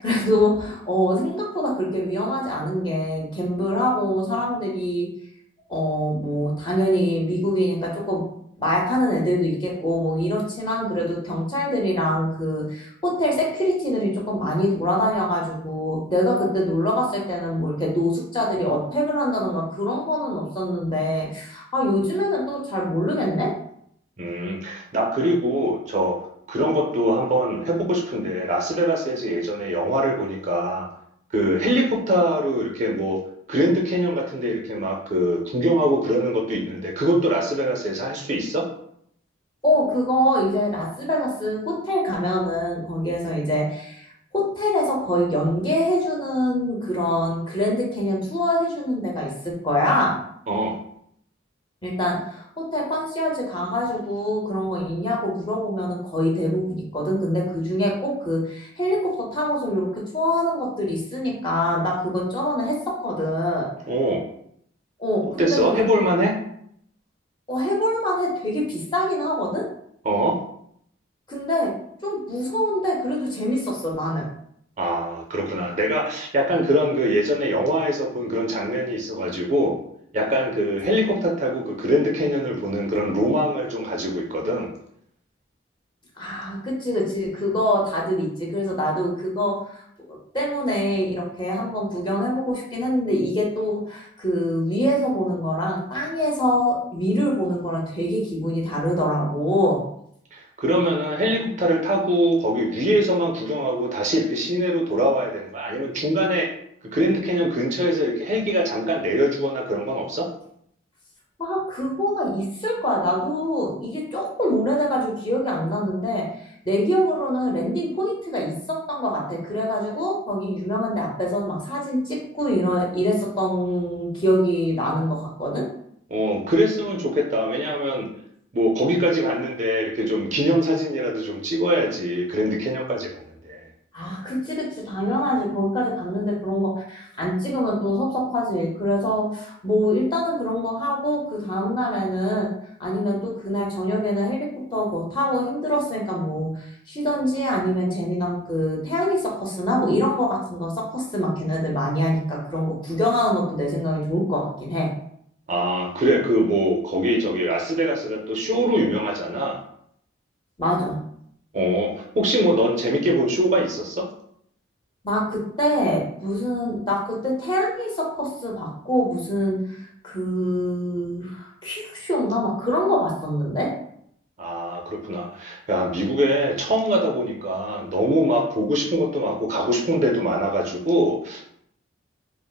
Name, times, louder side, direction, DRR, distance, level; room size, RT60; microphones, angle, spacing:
voice 1, 0.0-5.1 5.7-8.2 8.6-23.5 39.6-44.1 44.3-50.2 51.8-63.7 65.0-65.8 67.5-69.7 71.3-71.7 72.0-74.3 86.2-89.8 90.1-99.8 111.4-116.3 116.6-125.7 133.9-142.5 142.8-154.9 160.6-161.0 165.0-173.7, equal, 25° left, -2 dB, 0.6 m, -24 dB
voice 2, 24.2-26.2 26.5-30.9 31.3-33.2 33.5-38.7 50.5-50.8 63.9-64.2 65.4-66.4 70.0-70.4 74.8-79.7 80.1-84.7 100.3-106.5 106.9-110.3 126.1-128.1 128.5-133.6 155.5-159.6 161.5-164.1 174.4-181.4, equal, 35° right, 0 dB, 0.4 m, -23 dB
3.3 x 2.4 x 2.2 m, 0.68 s
head